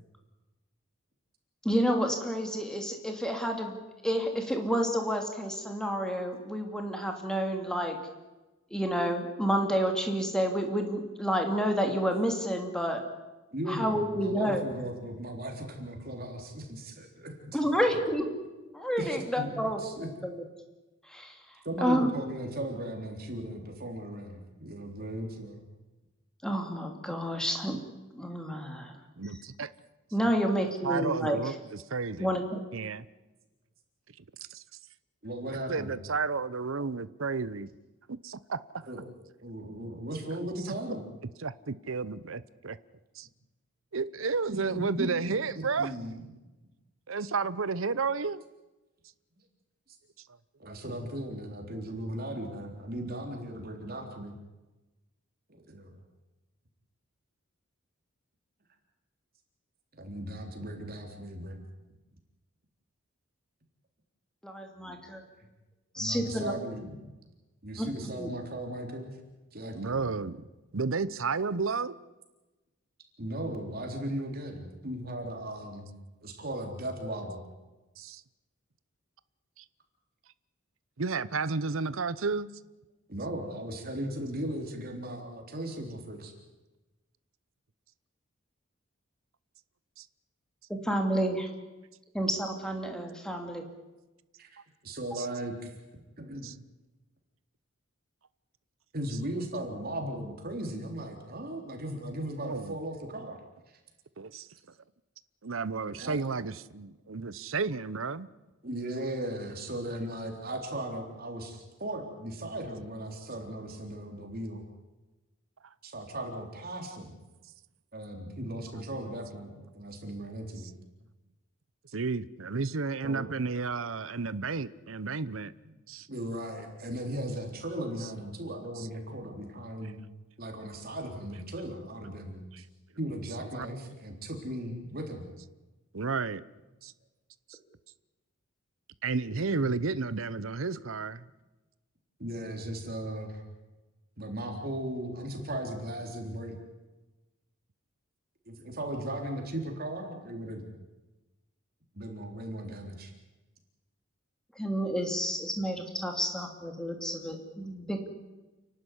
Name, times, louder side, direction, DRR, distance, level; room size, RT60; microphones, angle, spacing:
voice 1, 1.6-8.0 8.7-13.0 13.7-14.6 17.5-18.3 18.7-20.4 21.1-21.4 21.8-22.1 26.4-27.8 28.1-29.0 30.1-31.5 32.2-32.6 64.4-65.2 65.9-66.6 67.8-68.3 90.7-91.5 92.1-93.6 154.6-158.1, equal, 5° left, 3 dB, 2.9 m, -30 dB
voice 2, 13.5-18.0 19.0-20.1 21.6-25.6 35.2-35.9 38.9-39.1 39.4-41.0 44.5-46.2 50.6-54.4 55.6-56.0 59.9-61.6 66.0-67.0 67.6-69.2 69.5-70.2 73.2-75.9 76.2-77.4 83.1-86.3 94.4-96.5 98.9-103.4 105.8-106.2 108.6-114.7 115.8-117.1 117.9-120.7 123.0-123.4 125.6-125.7 126.1-130.0 130.4-132.6 133.0-135.3 139.3-139.7 142.2-143.4 144.2-146.6 148.5-150.6 151.9-153.1, right 1 dB, 45° right, 3 dB, 3.7 m, -37 dB
voice 3, 29.2-29.7 30.8-31.6 31.9-32.3 32.7-33.1 34.2-34.3 34.5-34.6 35.7-37.7 38.1-38.9 40.4-40.5 41.4-42.8 43.2-43.3 43.9-45.9 47.1-48.4 69.7-70.4 70.7-71.9 78.0-78.2 79.6-79.7 81.0-82.5 90.0-90.1 95.2-95.3 96.4-96.5 102.4-102.8 104.2-104.5 105.4-108.3 121.9-125.5 125.9-126.1 128.0-128.1 128.8-128.9 133.6-133.7 135.9-136.4 136.8-136.9 137.5-137.6 139.0-141.3, right 4 dB, 75° right, 16 dB, 0.8 m, -32 dB
29.5 x 12.0 x 10.0 m, 1.1 s
head